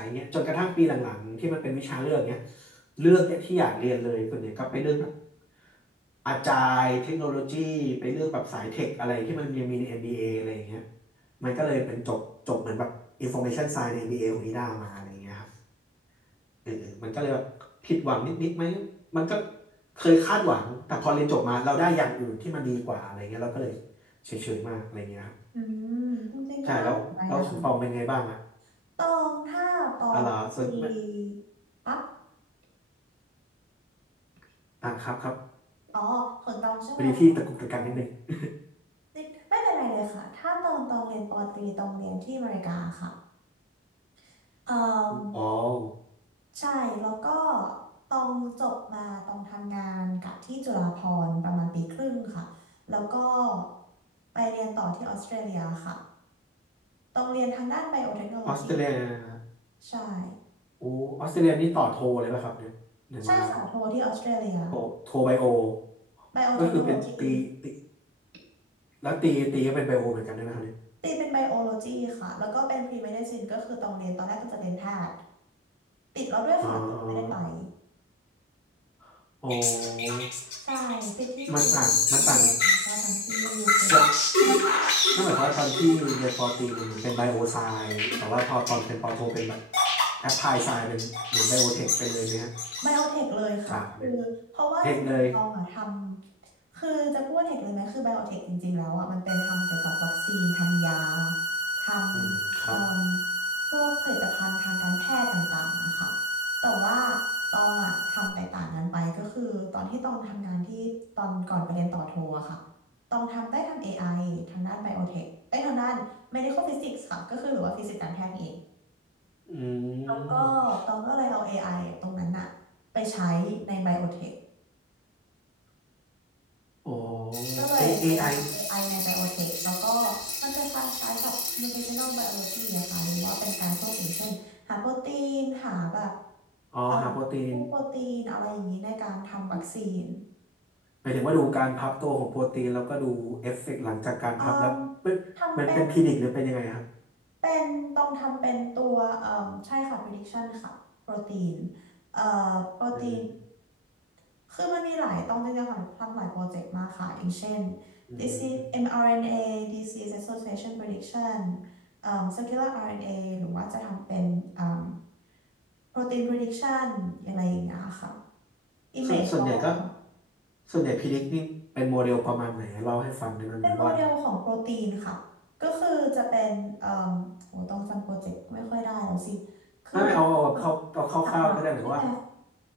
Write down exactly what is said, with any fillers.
เงี้ยจนกระทั่งปีหลังๆที่มันเป็นวิชาเลือกเนี้ยเลือกเนี่ยที่อยากเรียนเลยส่วนใหญ่ก็ไปเลือกแบบอาจารย์เทคโนโลยีไปเลือกแบบสายเทคอะไรที่มันยังมีใน เอ็ม บี เอ อะไรอย่างเงี้ยมันก็เลยเป็นจบจบเหมือนแบบ Information Science ใน เอ็ม บี เอ ของนิด้ามาอะไรอย่างเงี้ยครับเออมันก็เลยแบบผิดหวังนิดๆไหมมันก็เคยคาดหวังแต่พอเรียนจบมาเราได้อย่างอื่นที่มันดีกว่าอะไรเงี้ยเราก็เลยเฉยๆมากอะไรเงี้ยครับใช่แล้วเราของปองเป็นไงบ้างอะตองถ้าปองดีปั๊บอ่ะครับครับอ๋อของตองใช่ไหมพอดีที่ตะกุกตะกักนิดนึงไม่เป็นไรเลยค่ะถ้าตองตองเรียนปอตรีตองเรียนที่อเมริกาค่ะเอ่ออ๋อใช่แล้วก็ตองจบมาตองทำงานกับที่จุฬาภรณ์ประมาณปีครึ่งค่ะแล้วก็ไปเรียนต่อที่ออสเตรเลียค่ะตองเรียนทางด้านไบโอเทคโนโลยีออสเตรเลียใช่โอ้ออสเตรเลียนี่ต่อโทเลยป่ะครับเนี่ยใช่ค่ะโทที่ออสเตรเลียโทโทไบโอไบโอก็คือเป็นตีตีแล้วตีตีก็เป็นไบโอเหมือนกันได้ไหมครับเนี่ยตีเป็นไบโอโลจีค่ะแล้วก็เป็นพรีเมดิซินก็คือตองเรียนตอนแรกก็จะเรียนแพทย์ติดแล้วด้วยค่ะแต่ไม่ได้ไปโอ้ใช่มันต่างมันต่างนั่นหมายความว่าตอนที่เรียนปอตรีมันเป็นไบโอไซน์แต่ว่าพอตอนเป็นปอโทเป็นแบบแอปพลายไซน์เป็นเหมือนไบโอเทคเป็นเลยไหมครับไบโอเทคเลยค่ะคือเพราะว่าเราอะทำคือจะพูดว่าเทคเลยไหมคือไบโอเทคจริงๆแล้วอะมันเป็นทำเกี่ยวกับวัคซีนทำยาทำพวกผลิตภัณฑ์ทางการแพทย์ต่างๆนะคะแต่ว่าตองอะทำแตกต่างกันไปก็คือตอนที่ตองทำงานที่ตอนก่อนไปเรียนต่อโทอะค่ะตองทำได้ทำ เอ ไอ ทางด้านไบโอเทคได้ทางด้าน medical physics ค่ะก็คือหรือว่าฟิสิกส์การแพทย์เองแล้วก็ตองก็เลยเอา เอ ไอ ตรงนั้นอะไปใช้ในไบโอเทคโอ้ก็เลย เอ ไอ เอ ไอ ในไบโอเทคแล้วก็มันจะคล้ายๆกับ nutritional biology อะค่ะหรือว่าเป็นการพวกอย่างเช่นหาโปรตีนหาแบบอ๋อหาโปรตีนโปรตีนอะไรอย่างนี้ในการทำวัคซีนหมายถึงว่าดูการพับตัวของโปรตีนแล้วก็ดูเอฟเฟกต์หลังจากการพับแล้วมันเป็นคลินิกหรือเป็นยังไงครับเป็นต้องทำเป็นตัวเอ่อใช่ค่ะ prediction ค่ะโปรตีนเอ่อโปรตีนคือมันมีหลายต้องจะทำทำหลายโปรเจกต์มากค่ะอย่างเช่น disease เอ็ม อาร์ เอ็น เอ disease association prediction เอ่อ circular อาร์ เอ็น เอ หรือว่าจะทำเป็นเอ่อprotein prediction อะไรอย่างเงี้ยค่ะส่วนใหญ่ก็ส่วนใหญ่ predict นี่เป็นโมเดลประมาณไหนเล่าให้ฟังได้ไหมเป็นโมเดลของโปรตีนค่ะก็คือจะเป็นเอ่อโหต้องจำโปรเจกต์ไม่ค่อยได้หรอกสิไม่เอาเอาเขาเอาคร่าวๆก็ได้หรือว่า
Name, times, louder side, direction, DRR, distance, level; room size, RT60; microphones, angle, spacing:
voice 1, 0.0-2.7 3.0-5.1 6.2-10.8 11.4-12.9 13.2-15.5 16.7-17.5 17.8-19.5 20.0-23.8 24.2-25.3 26.7-27.0 27.3-28.4 30.1-30.9 34.8-35.4 37.0-38.5 45.1-45.9 58.5-59.4 60.8-62.7 63.1-63.5 64.7-65.8 66.6-67.7 69.0-70.7 76.6-77.3 79.0-79.1 79.4-80.3 81.5-82.6 83.9-84.1 84.4-84.7 85.1-89.6 90.2-92.5 93.7-94.1 94.8-95.4 102.1-102.8 119.5-120.5 126.8-128.5 136.7-137.7 139.5-139.6 141.0-144.7 145.0-145.2 145.6-146.9 152.9-153.3 158.1-158.5 169.0-169.8 170.7-173.9 179.9-182.0, equal, 10° left, -6 dB, 2.0 m, -28 dB
voice 2, 25.5-27.6 29.0-30.2 30.6-31.3 31.8-32.0 35.9-37.1 37.8-38.0 39.1-39.2 39.5-43.1 44.7-45.3 46.5-47.7 48.1-52.4 52.9-53.6 54.3-55.9 57.1-58.7 59.8-60.3 63.2-64.7 66.3-67.4 71.0-75.1 76.1-77.7 80.6-81.5 82.2-84.0 92.8-96.2 96.7-101.3 101.8-102.4 102.7-103.2 103.7-106.1 106.6-107.2 107.5-110.9 111.2-112.6 113.1-115.2 115.5-116.0 116.3-118.5 120.1-122.5 122.9-124.3 127.6-130.1 130.4-136.1 136.9-137.0 137.5-140.2 144.4-144.9 145.4-146.0 147.4-150.6 151.1-151.7 152.1-153.3 154.5-157.7 158.1-161.6 162.0-165.0 165.9-168.2 168.9-169.9 173.6-175.2 175.6-179.4 179.8-180.1 180.5-180.6 181.2-181.6 181.8-182.2, right 1 dB, 90° right, -1 dB, 3.2 m, -29 dB
sound 1, 79.5-90.7 91.0-93.0, left 3 dB, 90° left, 2.6 m, -25 dB
sound 2, 99.3-108.3, equal, 40° right, 1.3 m, -29 dB
sound 3, 127.3-134.3, left 2 dB, 25° left, 2.7 m, -33 dB
14.0 x 5.9 x 2.2 m, 0.71 s
head